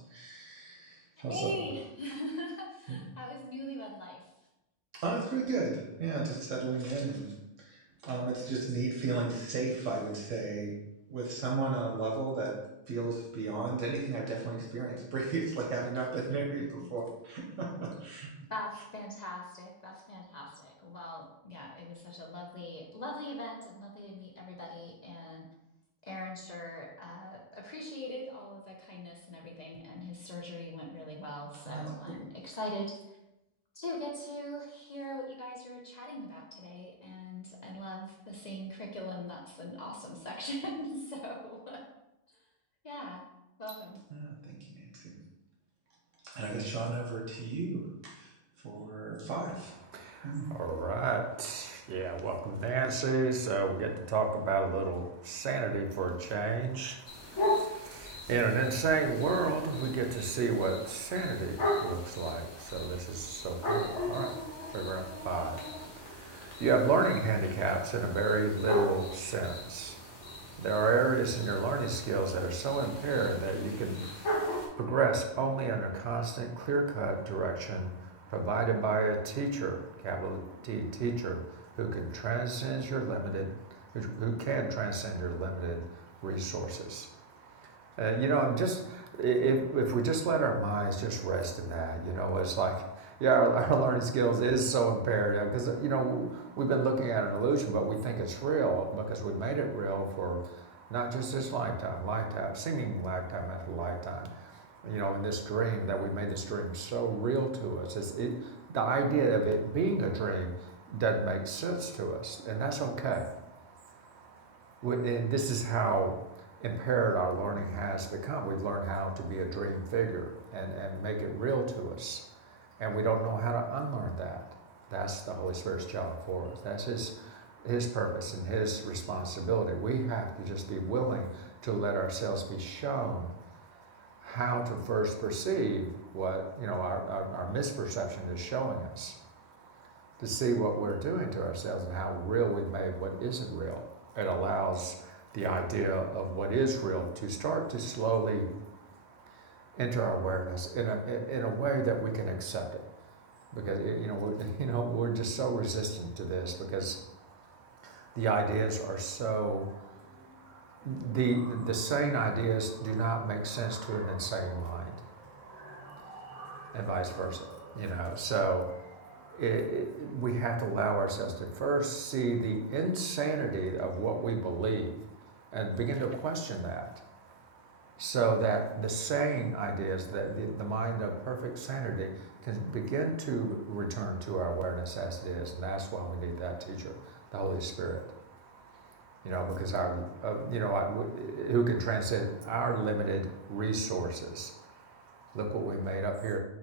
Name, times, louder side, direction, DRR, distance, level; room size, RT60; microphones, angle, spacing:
voice 1, 0.0-1.5 2.9-3.0 4.9-10.7 11.1-12.5 12.9-18.3 31.7-32.2 44.1-45.2 46.2-48.3 48.6-49.8 50.2-50.5, right 4 dB, 90° right, -2 dB, 1.2 m, -35 dB
voice 2, 1.2-4.3 16.6-16.9 18.5-25.5 26.0-33.2 33.7-41.8 42.8-43.2 43.6-44.0, equal, 50° left, -1 dB, 0.5 m, -41 dB
voice 3, 49.9-196.4, right 4 dB, 65° right, 5 dB, 0.8 m, -32 dB
sound 1, 57.0-74.7, left 1 dB, 70° left, 1.3 m, -37 dB
sound 2, 157.3-157.6 157.9-158.2 158.5-173.3, right 2 dB, 40° right, 0.7 m, -51 dB
5.2 x 2.9 x 2.9 m, 0.91 s
omnidirectional pair, 1.3 m